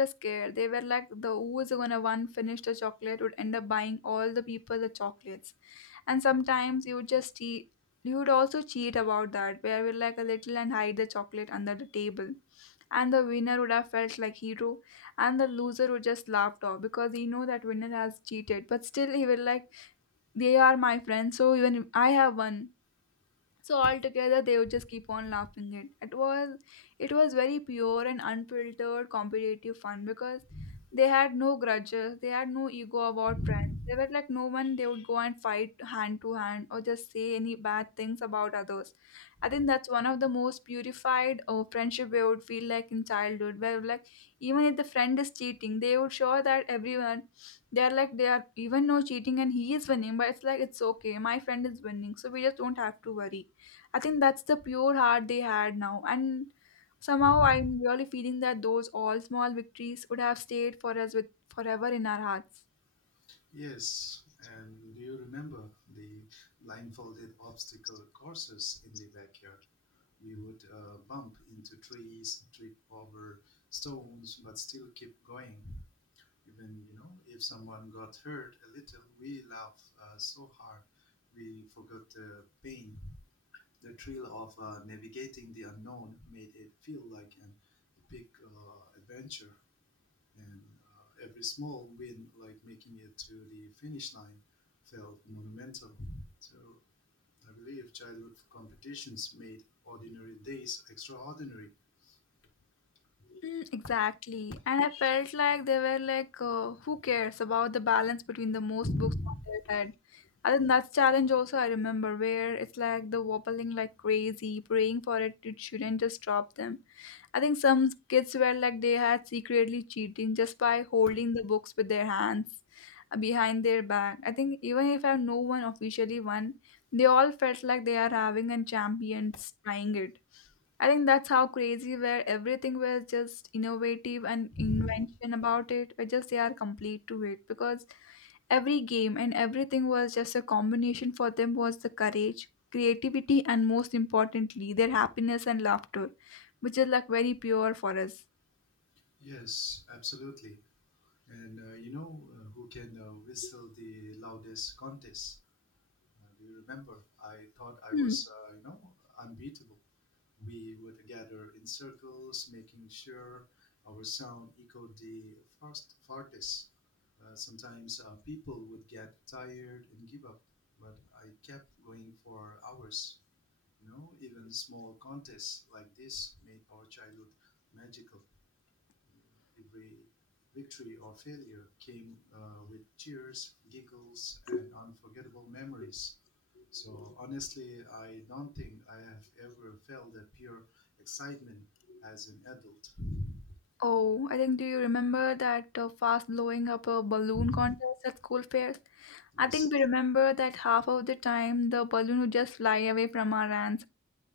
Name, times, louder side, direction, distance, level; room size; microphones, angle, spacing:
voice 1, 0.0-5.4 5.8-7.6 8.0-12.4 12.9-19.9 20.3-22.7 23.7-30.4 30.9-33.6 33.9-38.8 39.1-44.0 44.4-53.4 53.9-56.5 57.0-61.3 61.6-62.4 103.3-109.1 109.5-109.9 110.4-122.5 122.8-126.5 126.9-129.3 129.7-130.1 130.8-137.8 138.5-142.4 142.7-148.1 157.9-158.2 184.5-184.6 193.8-197.9 198.3-203.9, left 6 dB, 85° left, 0.5 m, -29 dB
voice 2, 30.5-30.8 33.3-34.0 39.4-39.5 57.2-57.7 63.3-69.6 70.2-75.8 76.6-80.8 81.3-83.2 83.5-87.5 88.1-89.6 90.3-94.4 94.9-96.3 96.5-96.7 97.4-99.6 99.8-101.7 102.0-102.2 108.8-109.5 134.5-135.0 149.2-150.6 151.3-155.3 156.2-159.5 160.4-165.8 166.1-166.6 167.2-170.3 170.8-173.1 173.8-177.3 177.7-178.2 179.7-180.0 180.5-186.1 186.7-190.6 191.1-191.6 192.0-193.4 197.3-197.7 199.3-199.7, left 2 dB, 65° left, 1.5 m, -43 dB
9.7 x 3.3 x 3.8 m
head